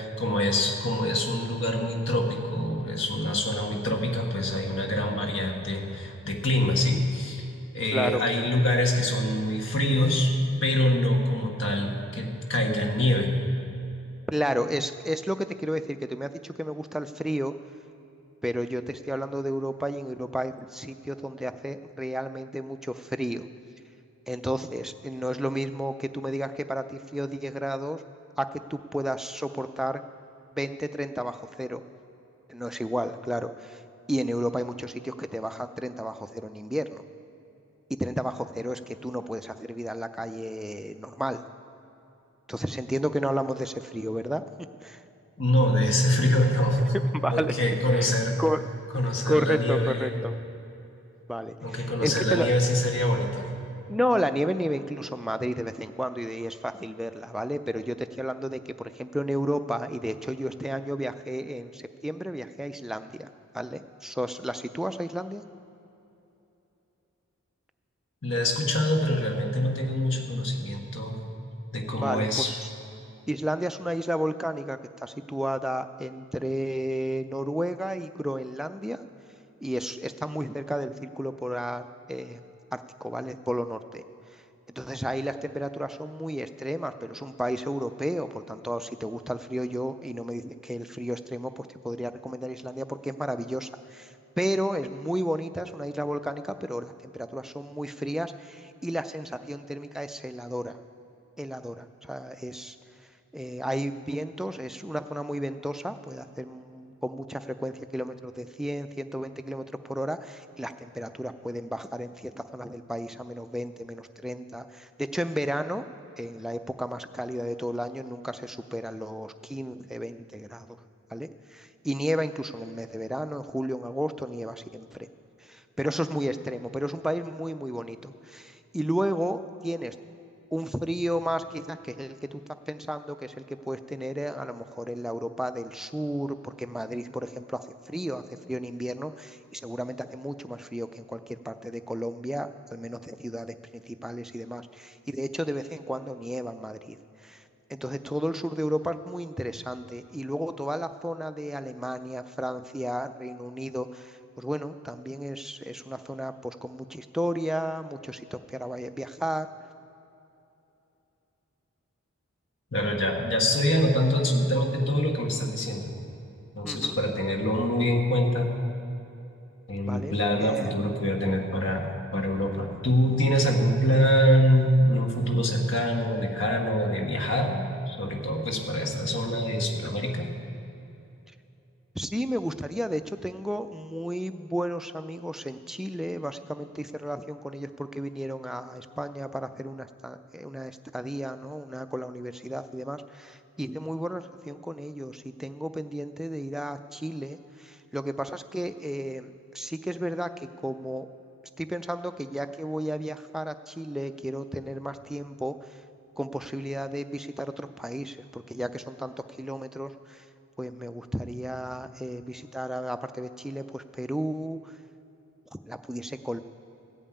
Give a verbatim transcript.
Como es, como es un lugar muy trópico, es una zona muy trópica, pues hay una gran variedad de, de climas, ¿sí? Eh, Claro, Hay lugares que son muy fríos, pero no como tal que caiga nieve. claro, es, es lo que te quiero decir, que tú me has dicho que me gusta el frío, pero yo te estoy hablando de Europa y en Europa hay sitios donde hace realmente mucho frío. Entonces, no es lo mismo que tú me digas que para ti frío diez grados a que tú puedas soportar veinte, treinta bajo cero. No es igual, claro. Y en Europa hay muchos sitios que te bajan treinta bajo cero en invierno. Y treinta bajo cero es que tú no puedes hacer vida en la calle normal. Entonces entiendo que no hablamos de ese frío, ¿verdad? No, de ese frío no, Vale. porque Co- conocer, conocer la correcto, correcto. nieve, Vale. aunque Es conocer que la te lo... nieve sí sería bonito. No, la nieve nieve incluso en Madrid de vez en cuando y de ahí es fácil verla, ¿vale? Pero yo te estoy hablando de que, por ejemplo, en Europa, y de hecho yo este año viajé en septiembre, viajé a Islandia, ¿vale? ¿Sos, ¿La sitúas a Islandia? La he escuchado, pero realmente no tengo mucho conocimiento de cómo Vale, es. pues Islandia es una isla volcánica que está situada entre Noruega y Groenlandia y es, está muy cerca del círculo polar eh, ártico, ¿vale? El Polo Norte. Entonces ahí las temperaturas son muy extremas, pero es un país europeo, por tanto, si te gusta el frío yo y no me dices que el frío extremo, pues te podría recomendar Islandia porque es maravillosa. Pero es muy bonita, es una isla volcánica, pero las temperaturas son muy frías y la sensación térmica es heladora, heladora. O sea, es, eh, hay vientos, es una zona muy ventosa, puede hacer con mucha frecuencia kilómetros de cien, ciento veinte kilómetros por hora y las temperaturas pueden bajar en ciertas zonas del país a menos veinte, menos treinta. De hecho, en verano, en la época más cálida de todo el año, nunca se superan los quince, veinte grados, ¿vale? Y nieva incluso en el mes de verano, en julio, en agosto, nieva siempre. Pero eso es muy extremo, pero es un país muy, muy bonito. Y luego tienes un frío más quizás que es el que tú estás pensando, que es el que puedes tener a lo mejor en la Europa del sur, porque en Madrid, por ejemplo, hace frío, hace frío en invierno y seguramente hace mucho más frío que en cualquier parte de Colombia, al menos de ciudades principales y demás. Y de hecho de vez en cuando nieva en Madrid. Entonces todo el sur de Europa es muy interesante y luego toda la zona de Alemania, Francia, Reino Unido, pues bueno, también es, es una zona pues con mucha historia, muchos sitios para viajar. Claro, ya, ya estoy anotando absolutamente todo lo que me estás diciendo. Entonces, Ujú. para tenerlo muy en cuenta en mi ¿Vale? plan a Eh, futuro que voy a tener para, para Europa. ¿Tú tienes algún plan en un futuro cercano, lejano, de viajar? Sobre todo, pues, para esta zona de Sudamérica. Sí, me gustaría. De hecho, tengo muy buenos amigos en Chile. Básicamente hice relación con ellos porque vinieron a España para hacer una, esta- eh, una estadía, ¿no? Una con la universidad y demás. Hice muy buena relación con ellos y tengo pendiente de ir a Chile. Lo que pasa es que eh, sí que es verdad que como estoy pensando que ya que voy a viajar a Chile, quiero tener más tiempo con posibilidad de visitar otros países, porque ya que son tantos kilómetros pues me gustaría eh, visitar, aparte de Chile, pues Perú, la pudiese Colombia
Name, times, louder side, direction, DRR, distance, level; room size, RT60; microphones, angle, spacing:
voice 1, 0.0-7.5 7.7-10.3 10.6-13.3 45.4-46.9 47.3-48.4 48.9-50.1 51.6-53.5 68.2-71.2 71.7-72.5 162.7-166.0 166.5-168.5 169.7-180.3, left 1 dB, 60° left, 2 dB, 1.5 m, -25 dB
voice 2, 14.3-17.5 18.4-23.5 24.3-28.0 28.4-30.0 30.5-31.8 32.5-33.8 34.1-37.0 38.0-41.4 42.5-44.4 44.8-45.0 47.1-47.5 47.9-48.1 48.4-48.6 49.3-50.3 51.3-52.5 53.9-63.3 63.5-65.4 71.9-72.6 73.3-79.0 79.6-82.4 82.7-84.0 84.3-84.4 84.8-100.8 101.4-102.8 103.3-115.8 116.2-120.8 121.1-125.0 125.4-130.0 130.5-132.4 132.7-138.2 138.5-143.5 143.9-147.0 147.2-147.4 147.7-159.5 166.6-167.0 169.9-170.7 182.0-199.3 199.5-201.1 201.6-205.8 206.2-210.2 210.6-214.7 215.5-216.4, equal, ahead, 9 dB, 0.3 m, -32 dB
15.5 x 5.5 x 8.6 m, 2.9 s
head